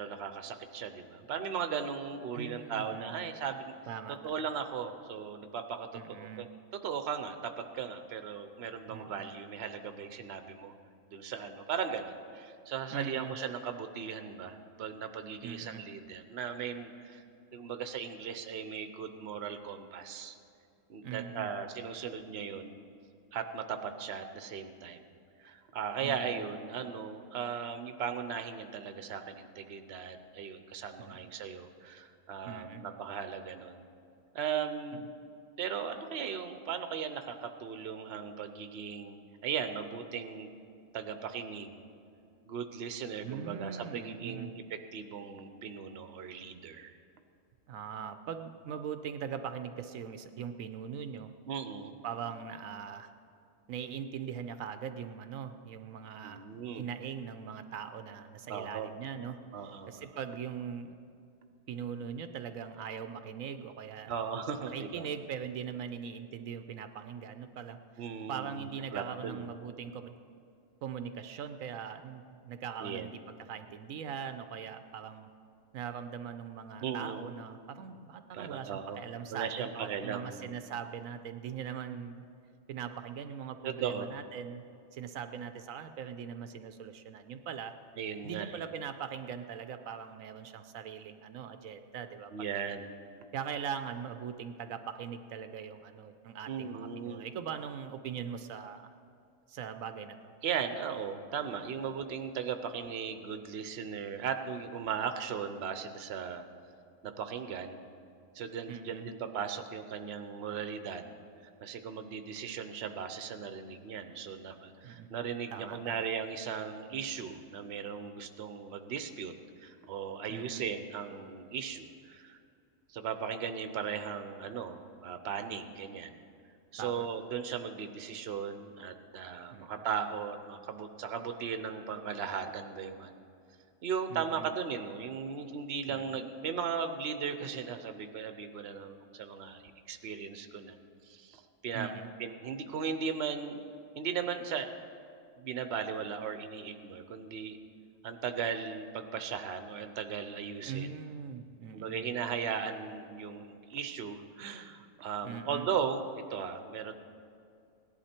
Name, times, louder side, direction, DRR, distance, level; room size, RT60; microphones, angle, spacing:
voice 1, 0.0-3.7 4.2-6.5 6.7-10.7 11.1-17.2 17.5-20.3 20.9-22.8 23.3-25.0 25.4-33.9 34.3-35.0 35.6-40.5 40.9-41.8 42.5-46.9 51.5-51.9 56.2-56.8 58.5-58.9 59.5-60.1 64.1-65.1 68.0-69.5 72.8-73.1 76.8-77.2 78.3-79.0 79.3-80.6 83.6-84.1 88.0-88.6 92.3-92.9 96.5-97.3 100.4-106.5 107.0-107.8 108.3-111.1 111.6-119.3 119.6-122.4 122.9-126.2 126.7-133.2 133.8-140.8 141.0-141.9 142.2-143.6 144.0-144.7 145.4-147.6 148.0-150.9 151.7-156.9, right 7 dB, 55° right, 8 dB, 0.9 m, -37 dB
voice 2, 2.3-3.2 3.9-4.3 5.9-6.5 8.9-9.3 12.9-13.3 15.4-15.8 21.0-21.5 26.0-26.4 31.0-31.3 32.4-32.8 34.9-35.1 43.2-44.5 47.7-51.3 52.0-53.1 53.7-56.5 56.8-59.4 59.9-60.9 61.7-64.2 64.7-70.1 70.8-73.2 73.5-75.3 75.7-82.2 82.7-84.6 84.9-87.7 88.2-92.8 93.3-98.9 99.5-100.3 108.7-109.1 114.8-115.1 115.5-116.1 120.3-120.7 126.8-127.1 129.5-129.7 134.1-134.5 135.9-136.1 141.7-142.1 150.7-152.1 155.2-155.7, right 7 dB, 80° right, 9 dB, 1.0 m, -41 dB
17.0 x 11.0 x 4.4 m, 2.4 s
omnidirectional pair, 1.4 m